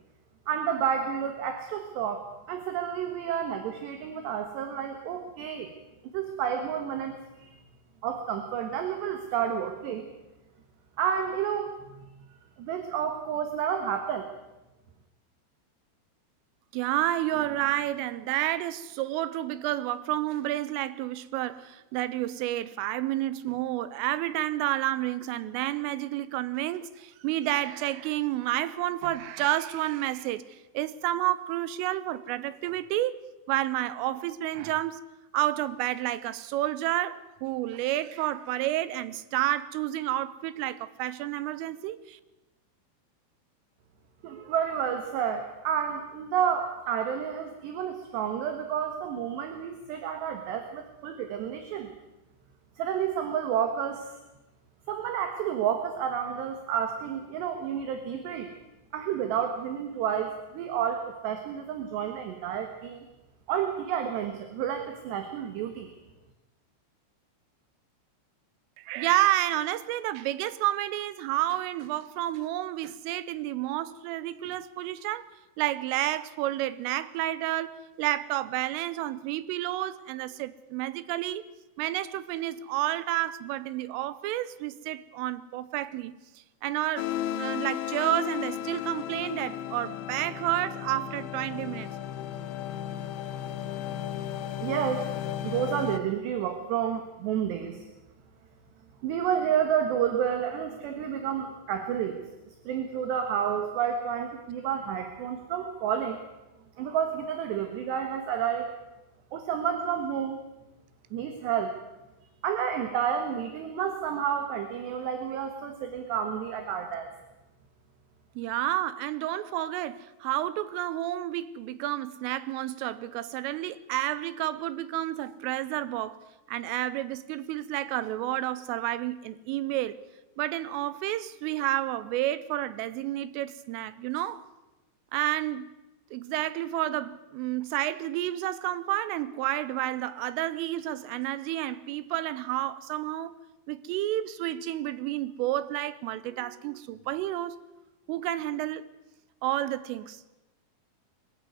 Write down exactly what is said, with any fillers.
And the bed look extra soft, and suddenly we are negotiating with ourselves like, okay, just five more minutes of comfort, then we will start working. And you know, which of course never happened. Yeah, you're right, and that is so true because work from home brains like to whisper that you said five minutes more every time the alarm rings, and then magically convince me that checking my phone for just one message is somehow crucial for productivity, while my office brain jumps out of bed like a soldier who late for parade and start choosing outfit like a fashion emergency. Very well said. And the irony is even stronger because the moment we sit at our desk with full determination, suddenly someone walk us, someone actually walk us around us asking, you know, you need a tea break. And without thinking twice, we all professionalism join the entire team on tea adventure like it's national duty. Yeah, and honestly, the biggest comedy is how in work from home we sit in the most ridiculous position, like legs folded, neck titled, laptop balanced on three pillows, and the sit magically manage to finish all tasks. But in the office, we sit on perfectly, and our uh, like chairs, and they still complain that our back hurts after twenty minutes. Yes, those are legendary work from home days. We were here the doorbell and instantly become athletes, spring through the house while trying to keep our headphones from falling because either the delivery guy has arrived or someone from home needs help. And our entire meeting must somehow continue like we are still sitting calmly at our desk. Yeah, and don't forget how to come home we become snack monster because suddenly every cupboard becomes a treasure box and every biscuit feels like a reward of surviving an email. But in office we have a wait for a designated snack, you know, and exactly for the mm side gives us comfort and quiet while the other gives us energy and people and how somehow we keep switching between both like multitasking superheroes who can handle all the things.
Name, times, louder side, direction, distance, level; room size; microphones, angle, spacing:
voice 1, 0.5-5.7 6.1-7.6 8.0-10.1 11.0-12.0 12.6-14.3 44.2-51.9 52.8-54.2 54.9-58.5 58.9-63.0 63.5-65.9 94.6-95.1 95.4-97.9 99.0-102.2 102.5-106.2 106.8-108.8 109.3-110.4 111.1-111.7 112.4-117.1, right 8 dB, 70° right, 3.3 m, -30 dB
voice 2, 16.7-33.2 33.5-35.0 35.3-42.2 68.8-75.3 75.6-81.4 81.8-86.1 86.6-87.1 87.3-91.9 118.4-126.2 126.5-129.9 130.4-134.4 135.1-135.7 136.1-143.4 143.7-147.6 148.1-148.9 149.4-150.2, right 15 dB, 85° right, 3.4 m, -30 dB
sound 1, 87.0-96.0, left 11 dB, 80° left, 3.6 m, -34 dB
22.0 x 14.5 x 9.4 m
omnidirectional pair, 5.7 m